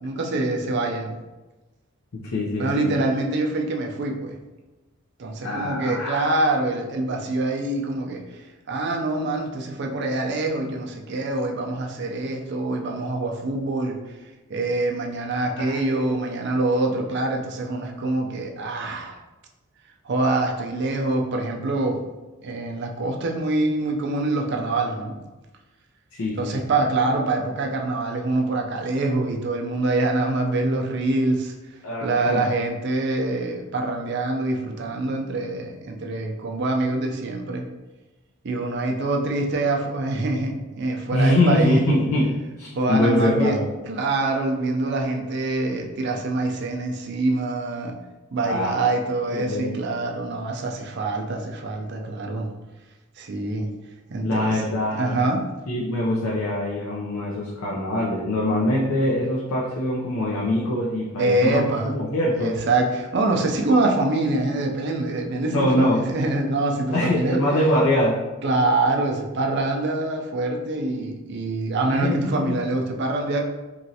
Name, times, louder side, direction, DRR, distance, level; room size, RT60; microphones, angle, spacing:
voice 1, 0.0-1.2 2.6-4.4 5.2-8.2 8.7-14.0 14.5-19.2 20.0-22.0 22.4-25.2 26.4-31.5 32.0-37.7 38.4-41.8 42.7-43.6 43.9-47.9 48.3-52.5 53.2-53.7 54.1-54.6 54.9-55.4 61.2-61.9 62.4-67.4 68.4-73.4, right 2 dB, 55° right, 2 dB, 0.4 m, -25 dB
voice 2, 2.3-2.9 5.4-6.3 15.5-15.8 26.1-26.5 31.8-32.5 41.1-43.6 48.5-48.8 49.3-49.8 54.2-55.2 55.7-62.6 65.5-66.0 66.9-68.2 71.9-72.5, left 1 dB, 90° left, -4 dB, 0.5 m, -23 dB
3.0 x 2.5 x 2.7 m, 1.1 s
head